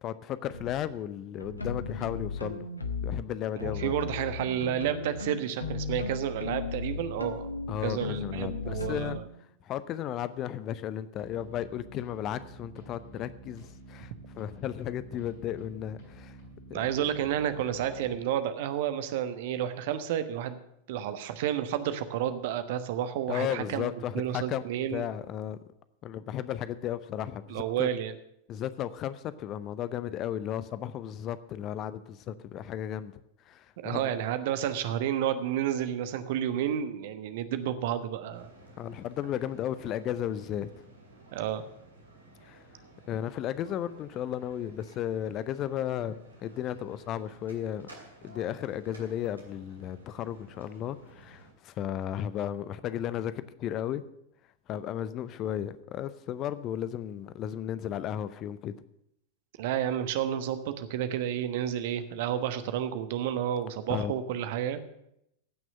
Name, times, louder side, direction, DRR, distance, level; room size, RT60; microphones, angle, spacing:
voice 1, 0.0-2.7 3.0-3.9 7.7-9.2 9.6-16.4 16.7-17.1 23.3-24.6 24.9-25.6 26.0-27.9 28.5-33.1 33.5-34.1 38.8-40.8 42.4-42.6 43.1-46.1 46.4-47.9 48.2-54.0 54.7-58.7 63.9-64.1, left 10 dB, 35° left, 15 dB, 0.6 m, -34 dB
sound 1, 0.5-0.8 1.4-3.2 3.6-9.2, left 4 dB, 80° left, 1.3 m, -36 dB
voice 2, 3.5-7.5 7.8-9.2 16.7-20.6 20.9-23.9 24.1-25.1 27.5-28.2 33.8-38.5 41.3-41.6 59.6-64.8, right 10 dB, 50° right, 11 dB, 1.1 m, -31 dB
sound 2, 11.2-18.2, right 2 dB, 60° left, 5.3 m, -49 dB
sound 3, 38.3-51.5, right 2 dB, 80° right, 2.9 m, -54 dB
15.5 x 6.2 x 7.8 m, 0.78 s
figure-of-eight pair, 90°, 0 cm